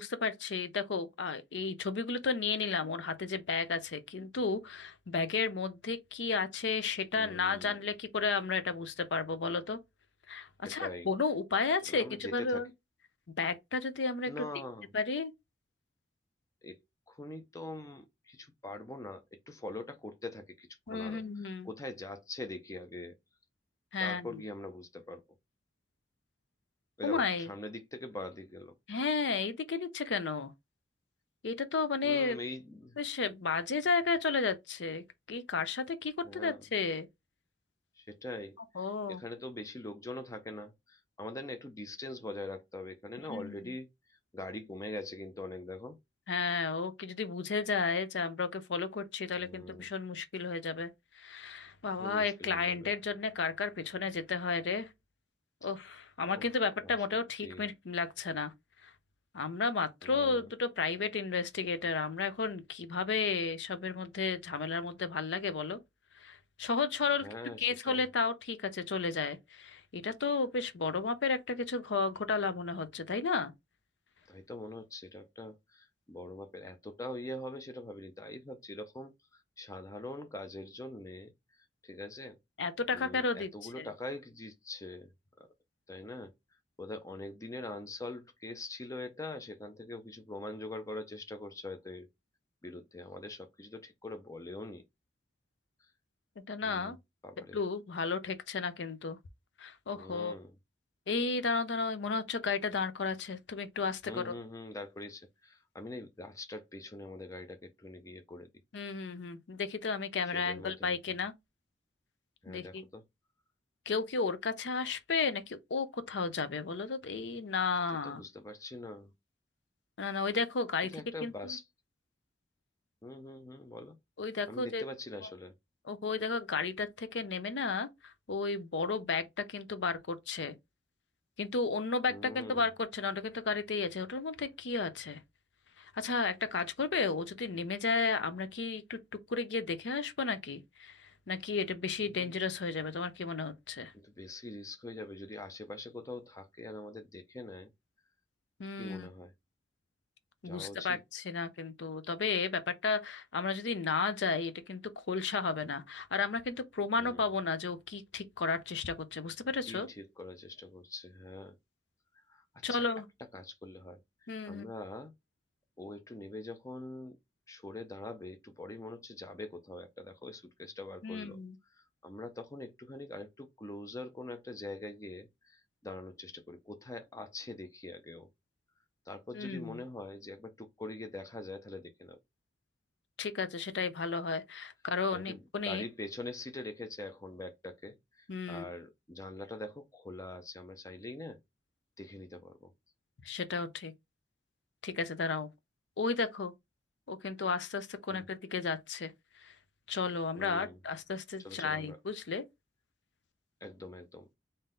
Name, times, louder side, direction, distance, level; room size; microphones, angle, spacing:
voice 1, 0.0-9.8 10.3-12.7 13.4-14.5 14.9-15.3 20.9-21.7 23.9-24.4 27.0-27.5 28.9-30.5 31.4-32.4 33.0-37.1 38.8-39.2 43.3-43.6 46.3-50.9 51.2-54.9 55.6-58.5 58.8-58.9 59.3-65.8 66.2-67.3 67.6-73.5 82.6-83.5 83.8-83.9 96.5-97.0 97.5-99.2 99.6-100.3 101.1-104.3 108.7-111.3 112.5-112.8 113.9-118.2 120.0-120.9 121.2-121.6 124.2-124.8 125.8-130.5 131.4-135.2 135.8-139.0 139.3-143.9 148.6-149.1 150.4-159.9 162.6-163.0 164.3-164.7 171.0-171.6 179.3-179.8 183.2-185.9 188.3-188.7 193.2-193.9 194.8-195.5 196.0-196.5 197.1-199.1 199.4-199.5 199.9-202.4, left 4 dB, 80° left, 0.5 m, -33 dB
voice 2, 7.1-7.8 10.6-11.1 11.9-12.6 14.3-14.9 16.6-23.2 24.0-25.2 27.0-28.7 32.0-33.0 36.2-36.6 38.0-46.0 49.4-49.9 52.0-52.9 55.6-55.7 56.3-56.4 56.8-56.9 57.4-57.6 60.0-60.5 67.2-68.0 74.3-81.3 81.8-82.4 82.9-85.1 85.4-85.5 85.9-86.3 86.8-92.1 92.6-94.8 96.6-97.0 97.2-97.6 99.9-100.6 104.1-108.5 110.2-111.0 112.4-113.0 117.9-119.1 120.9-121.6 123.0-124.0 124.5-125.5 132.1-132.6 142.1-142.3 143.9-147.7 148.7-149.3 150.4-151.0 157.0-157.2 159.7-161.6 162.3-162.9 163.3-164.0 164.4-165.1 165.8-167.2 167.5-171.4 171.7-178.3 179.1-182.2 185.1-191.4 192.0-192.7 198.1-198.3 200.3-200.8 201.4-202.0 203.6-204.3, left 2 dB, 20° left, 0.5 m, -44 dB
3.8 x 2.7 x 3.7 m
head